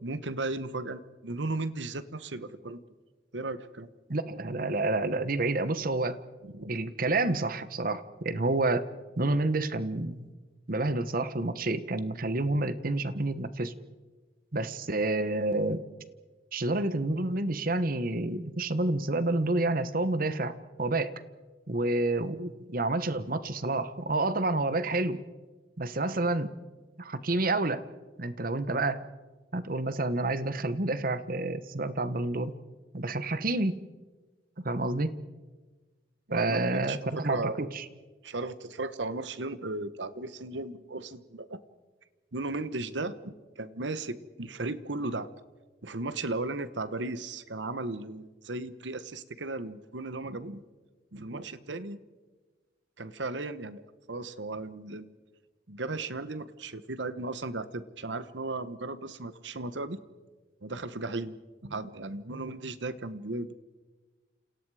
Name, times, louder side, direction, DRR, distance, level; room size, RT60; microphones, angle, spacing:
voice 1, 0.0-2.8 3.3-3.9 6.4-6.8 13.1-13.3 36.3-37.7 38.2-41.6 42.3-45.3 45.8-50.6 51.1-52.0 53.0-53.8 54.1-55.1 55.7-60.0 60.6-61.3 61.6-63.5, right 2 dB, 80° right, 14 dB, 1.2 m, -36 dB
voice 2, 4.1-6.2 6.7-8.9 9.2-10.3 10.7-13.7 14.5-15.8 16.5-21.1 21.7-25.2 25.8-26.5 27.0-27.8 28.2-29.0 29.5-32.5 32.9-33.8 34.6-35.2 36.3-37.8, right 2 dB, 50° right, 13 dB, 1.2 m, -29 dB
30.0 x 28.0 x 4.9 m, 1.3 s
head